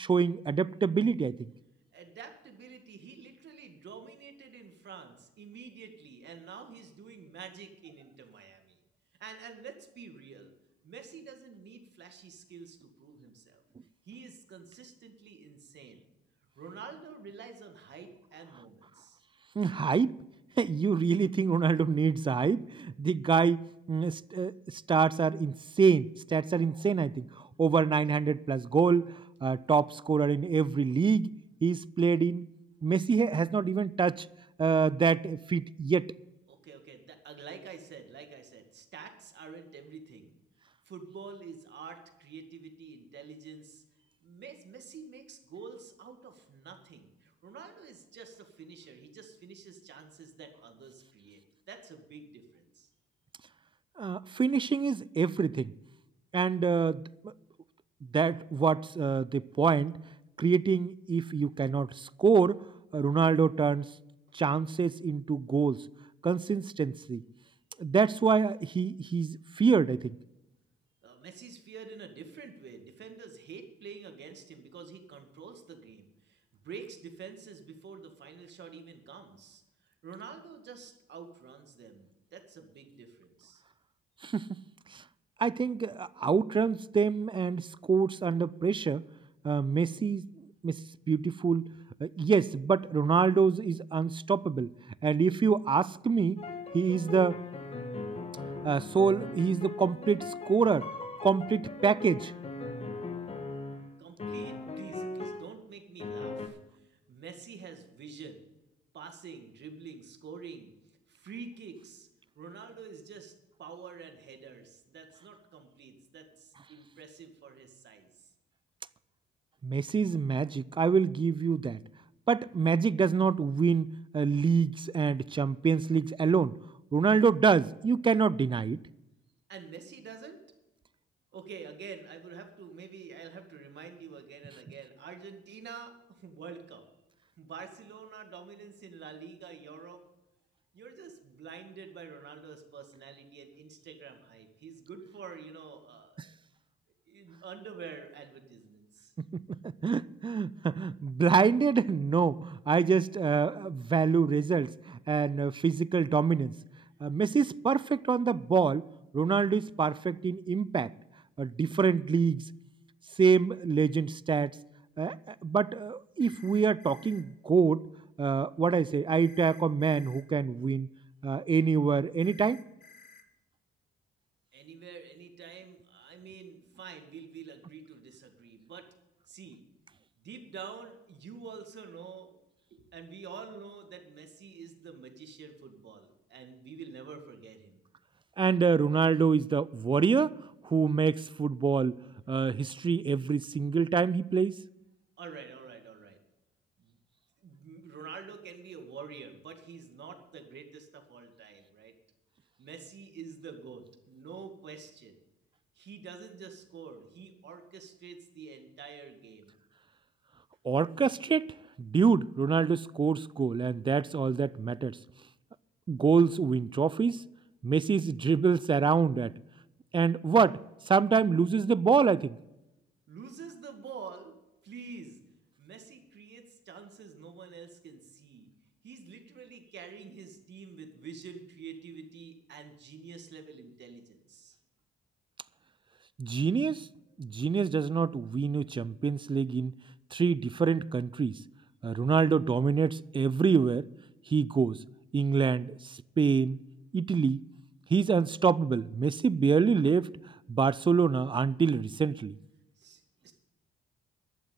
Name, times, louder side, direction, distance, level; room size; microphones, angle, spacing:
voice 1, 0.0-1.4 19.6-20.2 20.6-27.3 27.6-31.3 31.6-32.4 32.8-34.3 34.6-36.1 54.0-55.7 56.3-57.3 58.1-60.0 60.4-62.6 62.9-63.9 64.3-65.8 66.2-67.2 67.8-70.2 84.2-84.5 84.9-85.0 85.4-89.0 89.4-90.3 90.6-90.8 91.1-91.7 92.0-94.7 95.0-96.5 96.7-97.4 98.6-100.9 101.2-102.3 119.6-121.8 122.3-126.6 126.9-128.8 149.2-156.5 157.0-158.9 159.1-160.9 161.4-162.4 163.2-164.5 165.0-167.8 168.2-170.9 171.2-172.6 188.4-190.4 190.6-194.6 210.6-215.0 215.9-217.2 217.6-219.3 219.9-220.6 220.9-222.4 236.2-236.9 237.2-239.7 240.1-241.4 241.8-243.9 244.3-244.8 245.1-246.6 246.9-247.4 247.9-250.1 250.5-252.4, right 5 dB, 25° right, 0.4 m, -26 dB
voice 2, 1.9-8.8 9.2-10.5 10.8-13.6 14.0-16.0 16.6-19.2 36.5-40.3 40.9-43.8 44.2-51.4 51.7-52.9 71.0-83.6 104.0-108.5 108.9-110.7 111.1-112.1 112.4-113.3 113.6-118.3 129.5-130.4 131.3-136.8 137.4-140.0 140.7-146.3 147.1-149.1 174.5-178.9 179.3-179.6 180.2-182.3 182.7-187.8 195.2-196.2 196.8-197.0 197.4-201.9 202.6-205.2 205.8-209.6 223.1-224.3 224.6-225.2 225.6-228.5 228.8-234.6 252.8-253.3, right 6 dB, 60° right, 2.2 m, -48 dB
sound 1, 96.4-103.9 104.2-105.5 106.0-106.5, left 3 dB, 30° left, 1.4 m, -39 dB
sound 2, 166.2-167.2 169.2-170.2 172.2-173.2, left 4 dB, 50° left, 1.6 m, -55 dB
11.5 x 7.2 x 9.3 m
cardioid pair, 90°, 20 cm